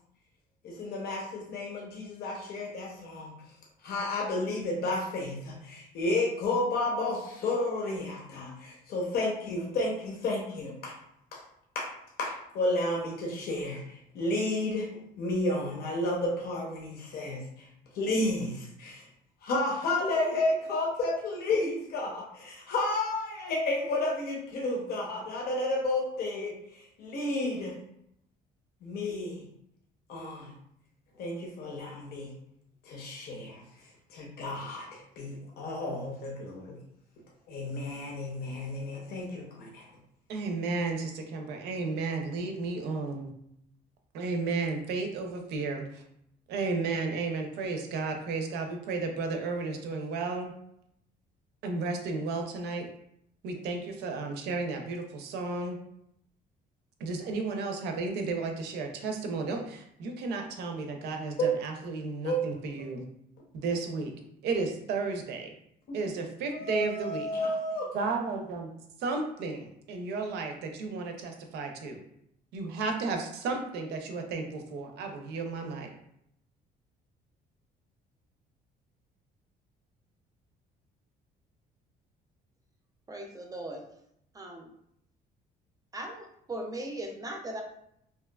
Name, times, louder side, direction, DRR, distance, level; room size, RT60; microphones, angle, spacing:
voice 1, 0.6-3.3 3.8-10.9 11.3-11.4 11.7-11.9 12.2-14.9 15.2-17.7 17.9-19.0 19.4-27.7 28.8-29.4 30.1-30.5 31.2-32.3 32.9-33.6 34.1-36.8 37.5-39.8 61.4-61.5 62.2-62.4 65.9-66.0 66.5-67.9, left 2 dB, 65° left, -2 dB, 0.7 m, -31 dB
voice 2, 40.3-43.3 44.1-46.0 46.5-50.5 51.6-52.9 53.4-55.8 57.0-63.0 63.5-64.1 64.4-65.5 65.9-67.3 67.9-68.7 69.0-72.0 72.5-75.9, right 3 dB, 75° right, 4 dB, 0.5 m, -33 dB
voice 3, 83.1-83.8 84.3-84.7 85.9-87.6, right 1 dB, 20° right, 2 dB, 0.4 m, -38 dB
2.8 x 2.3 x 2.2 m, 0.74 s
cardioid pair, 110°, 17 cm